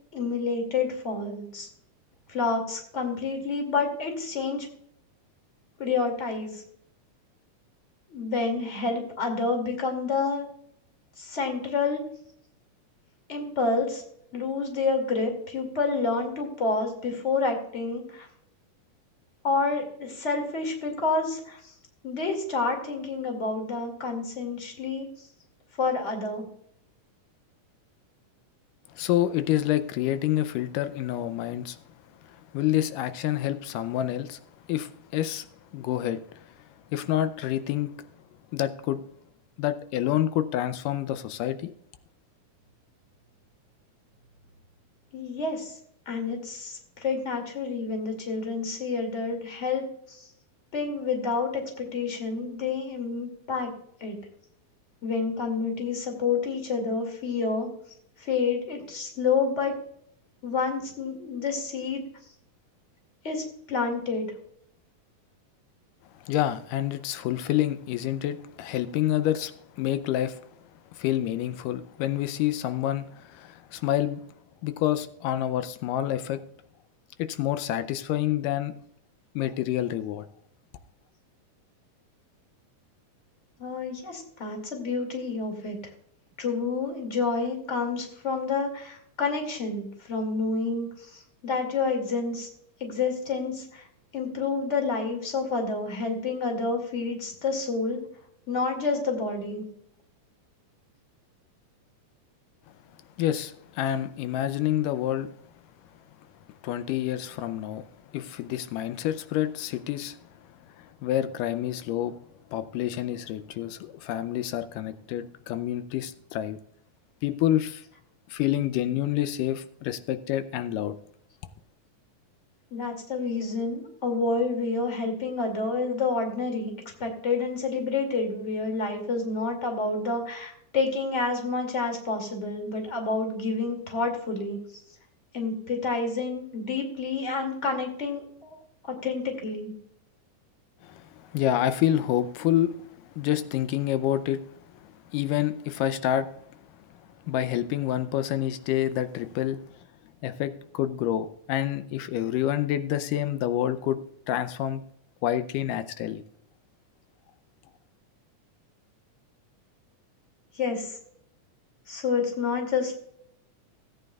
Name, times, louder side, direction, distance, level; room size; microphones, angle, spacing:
voice 1, 0.1-1.7 2.3-4.7 5.8-6.6 8.1-10.5 11.2-12.0 13.3-14.0 14.3-18.3 19.4-21.7 22.0-25.3 25.8-26.4 45.1-45.7 46.1-50.3 50.7-53.7 54.0-54.2 55.0-57.7 58.2-59.8 60.4-62.0 63.2-64.3 83.6-85.8 86.4-92.5 92.8-93.9 94.1-98.0 98.5-99.6 122.7-126.7 127.0-134.6 135.3-138.6 139.0-139.7 160.5-161.0 161.9-162.9, left 4 dB, 25° left, 2.2 m, -29 dB
voice 2, 29.0-31.8 32.3-34.4 34.7-35.5 35.7-36.5 36.9-37.9 38.5-39.0 39.6-41.7 66.2-70.4 70.9-74.2 74.6-76.4 77.2-78.7 79.4-80.3 103.2-105.3 106.6-107.9 108.1-110.2 110.8-112.2 112.5-116.6 117.2-117.8 118.3-120.9 140.8-144.5 144.7-146.3 147.3-149.6 150.2-154.0 154.3-154.8 155.2-156.2, left 12 dB, 85° left, 2.2 m, -28 dB
17.0 x 9.2 x 2.3 m
omnidirectional pair, 3.7 m